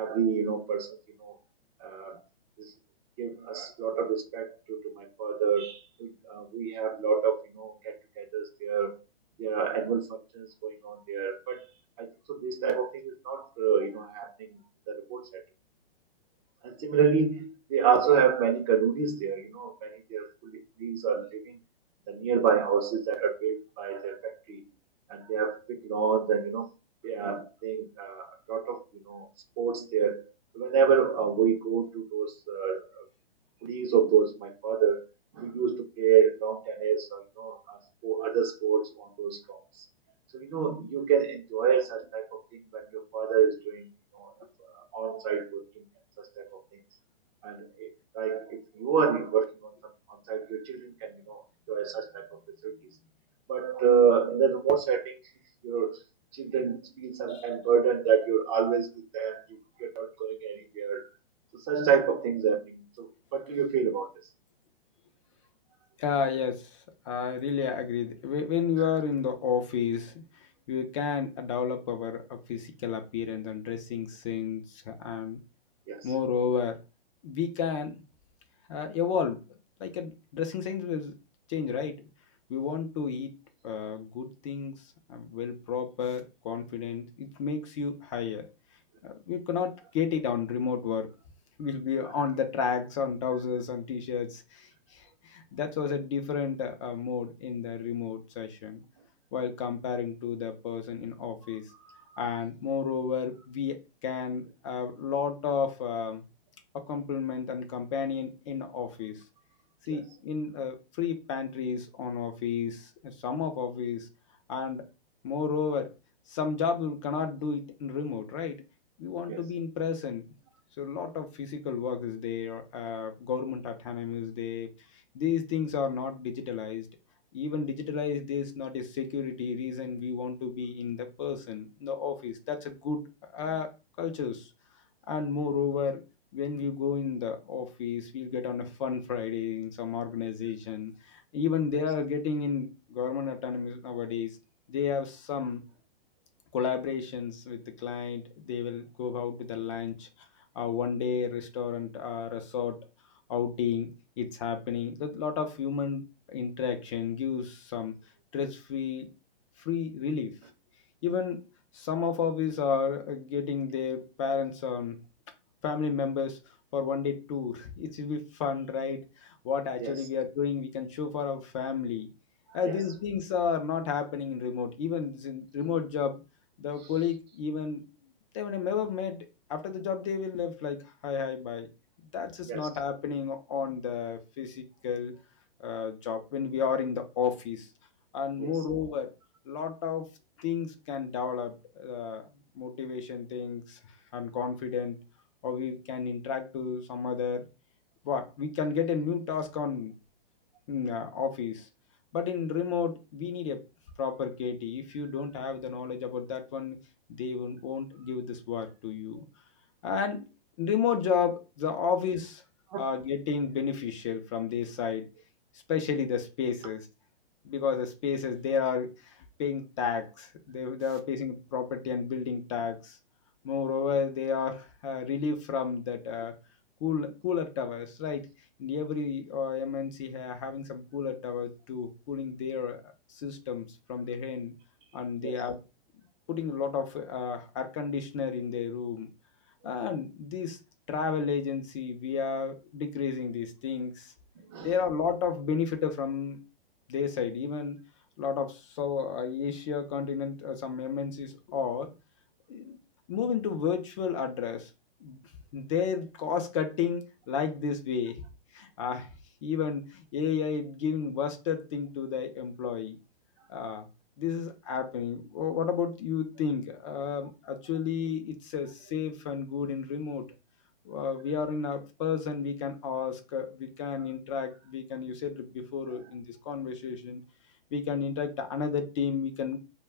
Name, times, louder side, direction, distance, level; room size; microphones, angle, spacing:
voice 1, 0.0-1.4 1.8-2.2 2.6-2.7 3.2-8.9 9.4-11.7 12.0-14.6 14.9-15.4 16.6-21.6 22.1-24.6 25.1-26.7 27.0-29.3 29.6-30.2 30.5-33.1 33.6-35.0 35.4-37.8 38.0-39.8 40.3-42.4 42.7-43.9 44.1-44.3 44.7-45.8 46.2-46.6 47.4-49.7 50.3-51.4 51.7-52.3 52.6-52.7 53.5-55.2 55.6-56.0 56.3-58.9 59.1-59.4 59.8-61.0 61.5-63.1 63.3-64.1 75.9-76.1 101.9-102.0 109.9-110.0 119.3-119.4 169.8-169.9 172.5-172.8 182.5-182.7 188.4-188.5 212.7-212.8 235.2-235.4 244.5-244.7, right 7 dB, 30° right, 0.5 m, -28 dB
voice 2, 66.0-66.7 67.1-70.2 70.7-75.4 76.0-76.8 77.2-78.0 78.7-79.4 79.8-81.1 81.5-82.0 82.5-83.3 83.6-84.7 85.1-88.5 89.0-91.1 91.6-98.8 99.3-101.6 102.2-106.2 106.7-109.2 109.9-114.1 114.5-114.9 115.2-115.9 116.3-118.6 119.0-120.2 120.8-124.7 125.1-126.9 127.3-133.0 133.3-133.7 134.0-134.5 135.1-136.0 136.3-144.4 144.7-145.6 146.5-150.1 150.6-152.8 153.3-153.9 154.2-156.0 156.3-157.9 158.3-159.1 159.7-160.3 161.0-161.4 161.7-165.0 165.6-166.4 166.7-172.1 172.5-176.2 176.6-177.8 178.3-181.7 182.1-185.2 185.6-187.7 188.1-189.1 189.5-190.1 190.4-192.3 192.5-193.8 194.1-195.0 195.4-197.4 198.0-199.9 200.7-201.7 202.1-203.6 204.0-206.8 207.1-209.2 209.8-210.3 210.6-212.4 212.8-215.1 215.7-216.9 217.4-219.1 219.4-223.0 223.4-226.3 226.8-228.3 228.6-232.8 233.1-234.5 234.9-235.6 236.3-239.1 239.6-240.6 240.9-244.1 244.6-246.4 246.9-247.8 248.2-251.9 252.5-252.8 253.1-254.7 255.0-255.2 255.5-258.2 258.5-259.1 259.4-263.0 263.5-263.9 264.2-270.3 270.9-277.2 277.7-279.6, left 6 dB, 30° left, 0.4 m, -32 dB
2.3 x 2.2 x 3.3 m
hypercardioid pair, 135°, 30 cm